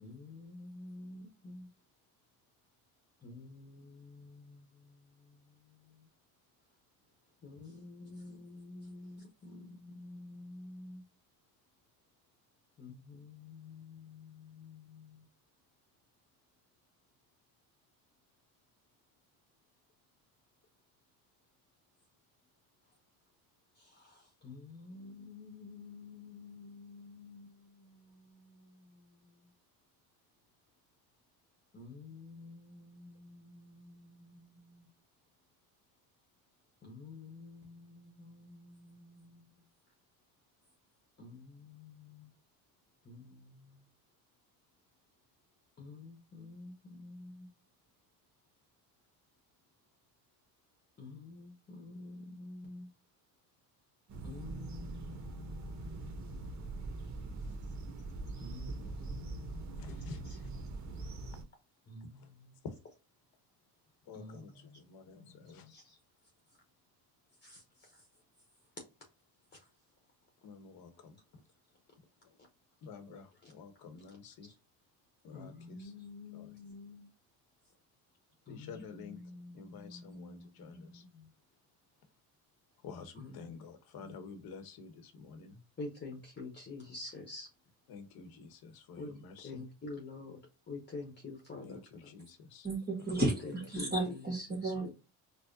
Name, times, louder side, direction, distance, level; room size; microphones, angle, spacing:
voice 1, 0.0-1.7 3.2-4.6 7.4-11.0 12.8-15.2 24.4-27.5 31.7-34.9 36.8-39.5 41.2-42.3 43.1-43.3 45.8-47.5 51.0-52.9 54.2-56.5 58.4-60.0 61.9-62.3 64.1-64.8 65.6-65.9 67.4-67.6 73.4-73.5 75.3-77.1 78.5-81.3 83.1-83.6 84.0-84.1 85.8-87.5 89.0-89.1 89.4-90.4 90.7-91.8 93.8-94.9, left 3 dB, 25° left, 1.0 m, -49 dB
summer on the balcony, 54.1-61.4, right 3 dB, 50° right, 0.8 m, -42 dB
voice 2, 58.6-59.2 59.8-60.4 62.6-62.7 64.1-65.8 70.4-71.2 72.8-74.5 75.2-75.9 76.3-76.5 78.5-79.2 79.5-81.0 82.8-85.6 87.9-89.6 91.6-92.7 93.1-93.2 93.7-93.9, left 5 dB, 70° left, 1.0 m, -50 dB
voice 3, 92.6-94.9, right 2 dB, 25° right, 1.3 m, -33 dB
4.8 x 2.2 x 2.6 m
cardioid pair, 105°, 38 cm